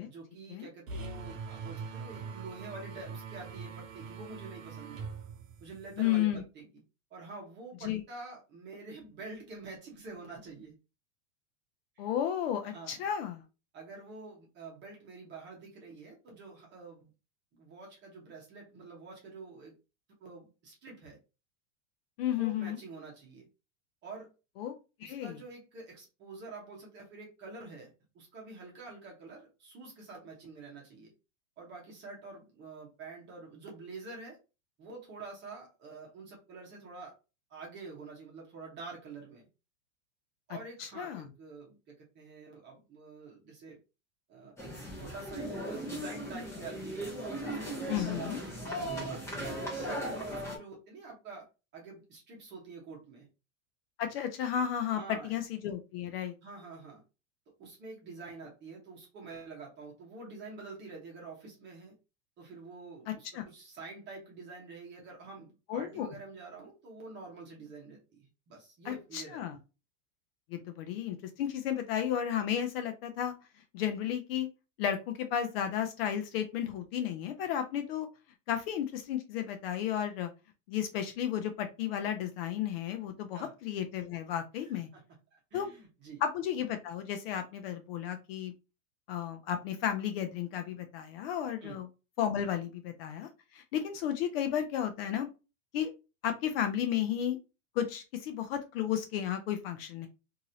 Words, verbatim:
जो कि ठीक है। क्या कहते हैं वो आप बोल सकते हो वो लोहे वाले ड उसकी आती है पत्ते की, वो मुझे नहीं पसंद है। मुझे लेदर वाले हुँ, पत्ते की और हाँ, वो जी। पट्टा मेरे बेल्ट के मैचिंग से होना चाहिए। ओह! हाँ, अच्छा। अगर वो अ, बेल्ट मेरी बाहर दिख रही है तो जो ह अ, वॉच का जो ब्रेसलेट मतलब वॉच का जो एक अ, स्ट्रिप है, हुँ, हुँ, वो हुँ। मैचिंग होना चाहिए और ओके। उसका जो एक एक्सपोज़र आप बोल सकते हैं या फिर एक कलर है, उसका भी हल्का-हल्का कलर शूज़ के साथ मैचिंग में रहना चाहिए। और बाकी शर्ट और अ, पैंट और जो ब्लेज़र है, वो थोड़ा-सा अ, उन सब कलर से थोड़ा आगे होना चाहिए मतलब थोड़ा डार्क कलर में। और एक अच्छा। हाँ, एक अ, क्या कहते हैं अब अ, जैसे अ, एक छोटा-सा एक डिज़ाइन टाइप में आती है, हुँ, हुँ। शर्ट में उसमें जो होते नहीं आपका आगे स्ट्रिप्स होती है कोट में। अच्छा, अच्छा। हाँ, हाँ, हाँ, हाँ, पट्टियाँ सी जो होती हैं, राइट। हाँ, हाँ, हाँ। तो उसमें एक डिज़ाइन आती है, तो उसको मैं लगाता हूँ। तो वो डिज़ाइन बदलती रहती है, अगर ऑफ़िस में है, तो फिर वो उसका अच्छा। कुछ साइन टाइप की डिज़ाइन रहेगी, अगर हम पार्टी ओह! वगैरह में जा रहा हूँ, तो वो नॉर्मल सी डिज़ाइन रहती है। बस, ये ये अच्छा। रहता है। ये तो बड़ी इंटरेस्टिंग चीज़ें बताई और हमें ऐसा लगता था जनरली कि लड़कों के पास ज़्यादा स्टाइल स्टेटमेंट होती नहीं है, पर आपने तो काफ़ी इंटरेस्टिंग चीज़ें बताई और ये स्पेशली वो जो पट्टी वाला डिज़ाइन है, वो तो बहुत हाँ। क्रिएटिव है वाक़ई में। तो जी। आप मुझे ये बताओ जैसे आपने ब बोला कि अ, आपने फैमिली गैदरिंग का भी बताया और हुँ, फॉर्मल वाली भी बताया। लेकिन सोचिए कई बार क्या होता है ना कि आपकी फैमिली में ही कुछ किसी बहुत क्लोज़ के यहाँ कोई फंक्शन है।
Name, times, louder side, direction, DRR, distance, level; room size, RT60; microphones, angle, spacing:
voice 1, 0.0-5.1 5.6-6.7 7.1-10.8 12.0-12.1 12.6-13.0 13.7-17.1 17.5-19.7 20.2-21.2 22.3-23.5 24.0-24.3 25.0-31.1 31.6-34.4 34.8-37.2 37.5-39.5 40.5-43.8 44.3-44.7 45.0-47.1 47.5-51.5 51.7-53.3 54.9-55.3 56.4-57.0 57.6-62.0 62.4-69.4 83.3-83.5 84.5-85.0 85.3-86.2 91.6-91.8, right 3 dB, 25° right, -2 dB, 1.1 m, -47 dB
weak electric - weak electric, 0.9-6.2, right 4 dB, 80° right, 0.9 m, -43 dB
voice 2, 6.0-6.4 7.8-8.0 12.0-13.4 22.2-22.8 24.6-24.7 25.0-25.4 40.8-41.3 47.9-48.4 54.0-56.3 63.3-63.4 65.7-66.1 68.8-69.6 70.5-73.3 73.7-74.5 74.8-78.1 78.5-80.3 80.7-84.9 85.5-85.7 86.2-88.5 89.1-91.9 92.2-95.3 95.7-95.9 96.2-97.4 97.8-100.1, left 10 dB, 50° left, 7 dB, 0.5 m, -33 dB
sound 1, 44.6-50.6, right 1 dB, 5° left, 0.8 m, -37 dB
2.9 x 2.7 x 2.6 m, 0.29 s
supercardioid pair, 140°, 39 cm